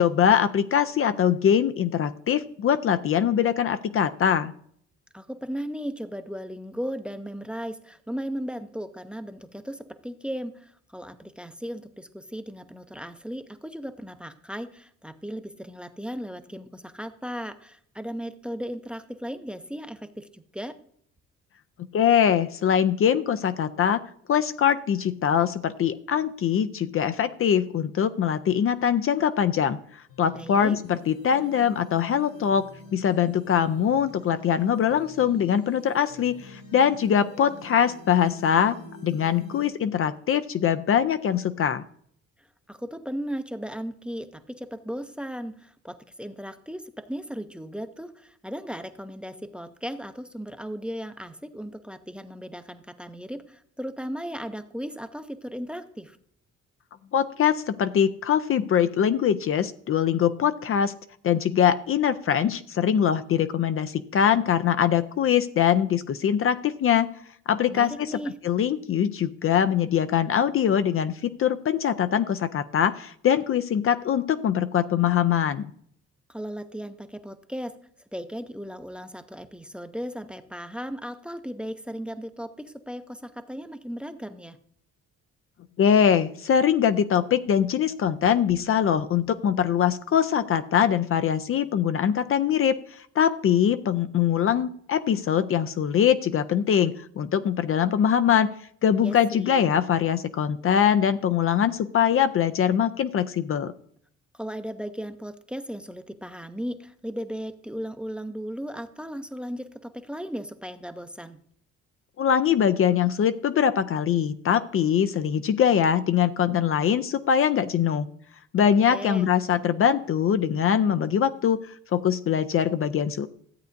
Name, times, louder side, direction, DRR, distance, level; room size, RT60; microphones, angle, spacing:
voice 1, 0.0-4.5 21.9-24.0 24.3-29.8 30.2-38.8 39.0-41.8 57.1-60.9 61.2-67.1 67.5-68.2 68.4-75.7 85.8-98.5 98.8-103.7 112.2-118.0 118.5-123.3, left 8 dB, 45° left, 11 dB, 0.4 m, -23 dB
voice 2, 5.1-20.8 30.3-30.8 42.4-56.2 67.7-68.4 76.3-77.7 78.0-84.6 99.0-99.7 104.3-111.4 118.9-119.3, equal, 5° right, 10 dB, 0.6 m, -36 dB
sound 1, 30.1-39.7, left 1 dB, 75° left, 2.4 m, -46 dB
13.5 x 8.1 x 2.6 m, 0.63 s
cardioid pair, 90°, 30 cm